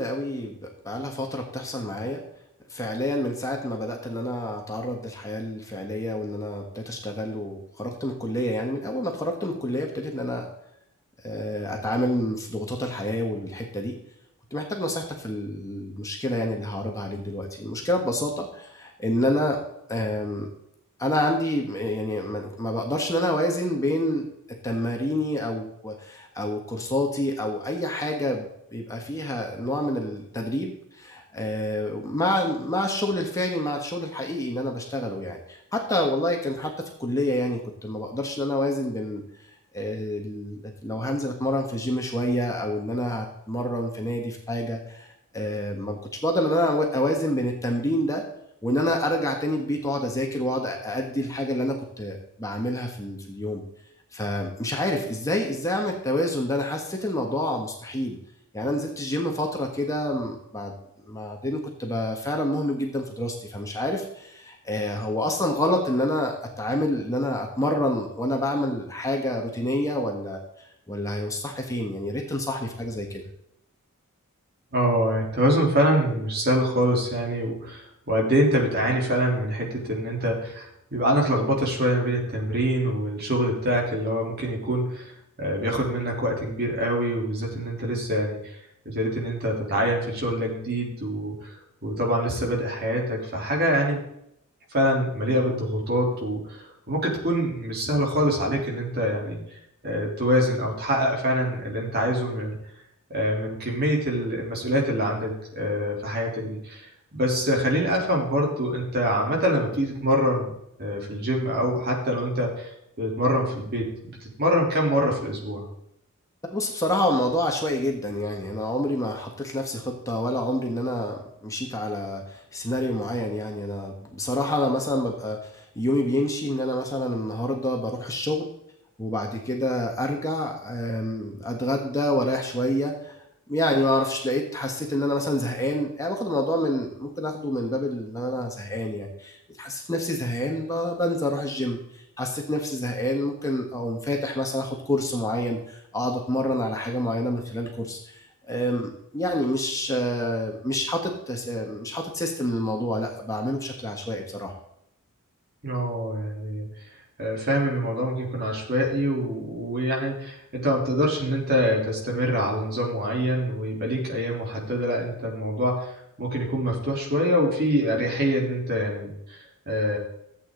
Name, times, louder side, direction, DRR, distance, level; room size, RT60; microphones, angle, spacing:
voice 1, 0.0-2.2 2.7-10.5 11.2-13.9 14.5-19.6 19.9-20.5 21.0-39.2 39.7-48.2 48.6-53.6 54.1-58.2 58.5-60.7 61.1-73.2 116.5-128.5 129.0-133.2 133.5-154.5, left 1 dB, 15° left, 1 dB, 1.4 m, -28 dB
voice 2, 74.7-85.1 85.4-88.6 88.9-94.0 94.7-99.4 99.8-102.6 103.1-110.5 110.8-112.7 113.0-115.6 155.6-156.7 157.2-170.0, equal, 45° right, -1 dB, 3.5 m, -25 dB
14.5 x 8.6 x 3.9 m, 0.77 s
head